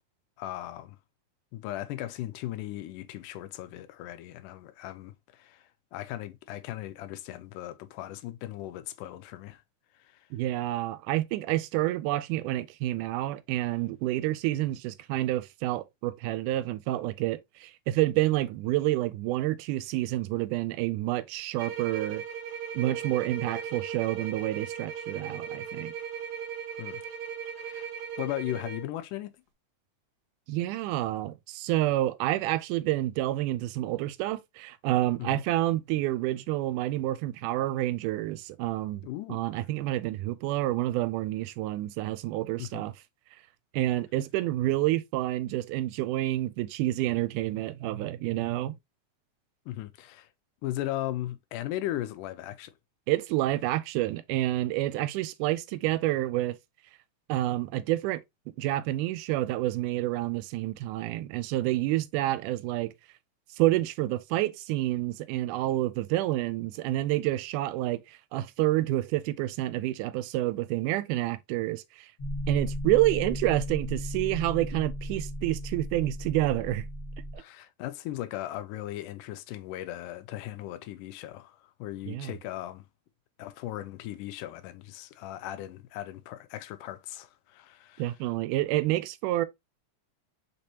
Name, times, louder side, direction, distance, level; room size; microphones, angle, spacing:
voice 1, 0.4-1.0 1.5-5.6 5.9-9.6 26.8-27.0 27.6-27.9 28.2-29.3 35.2-35.4 39.0-39.5 42.6-42.8 49.7-50.3 50.6-52.7 77.4-82.8 83.4-88.1, left 14 dB, 85° left, 2.1 m, -37 dB
voice 2, 10.3-22.2 22.7-25.9 30.5-42.9 43.7-48.7 53.1-56.6 57.3-58.2 58.6-62.9 63.6-72.1 72.5-76.9 77.3-77.4 82.1-82.3 88.0-89.5, right 15 dB, 85° right, 2.0 m, -28 dB
sound 1, 21.6-28.9, right 7 dB, 60° right, 1.7 m, -37 dB
sound 2, 72.2-77.3, equal, 40° left, 0.6 m, -35 dB
5.4 x 3.5 x 2.8 m
omnidirectional pair, 3.7 m